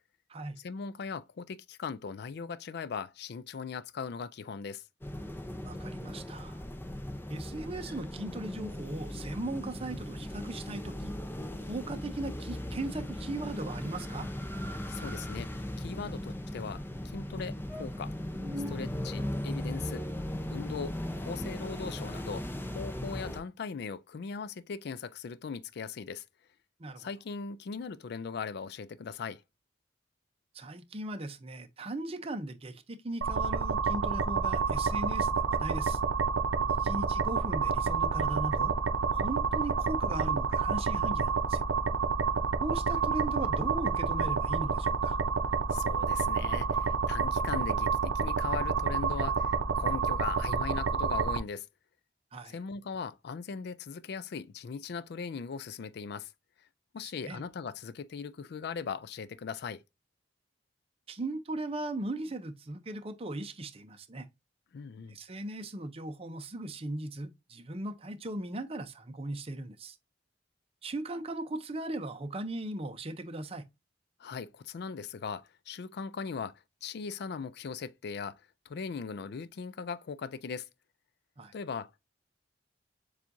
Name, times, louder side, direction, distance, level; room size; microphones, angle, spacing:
voice 1, 0.6-4.8 14.9-18.2 18.7-20.1 20.5-22.5 22.7-26.2 27.0-29.4 36.6-37.0 45.7-51.7 52.5-56.3 56.9-59.8 64.7-65.2 74.2-80.7 81.5-82.1, left 5 dB, 60° left, 0.4 m, -39 dB
sound 1, 5.0-23.4, left 1 dB, 10° left, 0.6 m, -38 dB
voice 2, 5.6-6.6 7.3-11.1 11.6-14.3 26.8-27.1 30.5-36.0 36.7-38.7 39.1-41.6 42.6-45.2 52.3-52.5 57.2-57.4 61.1-64.3 65.1-70.0 70.8-73.7 81.4-81.5, right 2 dB, 30° right, 0.6 m, -38 dB
Squeaky drawer, 14.3-14.6 15.2-16.2 16.9-17.0 17.3-17.4 17.7-18.8 19.7-20.7, left 1 dB, 15° right, 1.0 m, -47 dB
sound 2, 33.2-51.4, right 5 dB, 85° right, 0.6 m, -29 dB
7.2 x 2.4 x 2.6 m
head